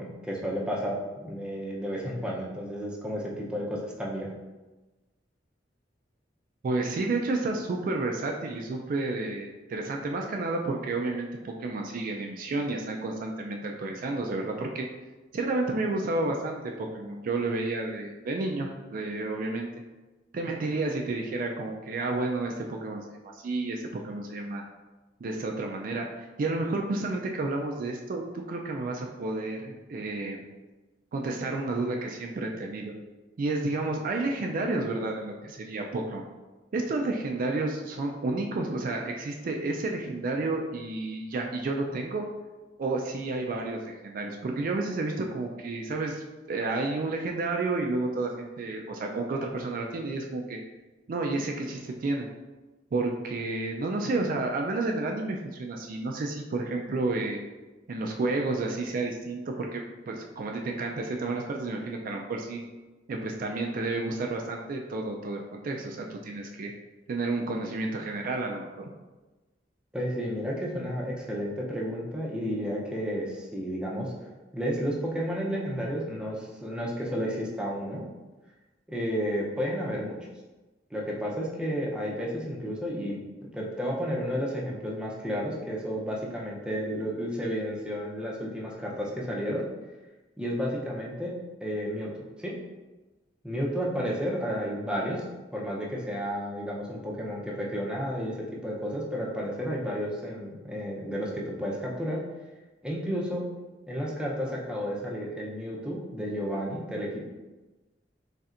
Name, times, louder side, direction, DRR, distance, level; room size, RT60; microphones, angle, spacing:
voice 1, 0.0-4.3 69.9-74.1 74.5-78.0 78.9-80.2 80.9-83.2 83.5-89.6 90.4-91.3 91.6-92.5 93.4-95.2 95.5-102.2 102.8-103.5 103.9-107.3, equal, 5° right, -4 dB, 0.6 m, -32 dB
voice 2, 6.6-14.9 15.3-19.7 20.3-24.6 25.2-30.4 31.1-32.9 33.4-36.2 36.7-42.2 42.8-46.2 46.5-50.6 51.1-52.3 52.9-57.4 57.9-62.6 63.1-66.7 67.1-68.9, right 2 dB, 50° right, 2 dB, 0.3 m, -31 dB
4.2 x 3.2 x 2.5 m, 1.2 s
head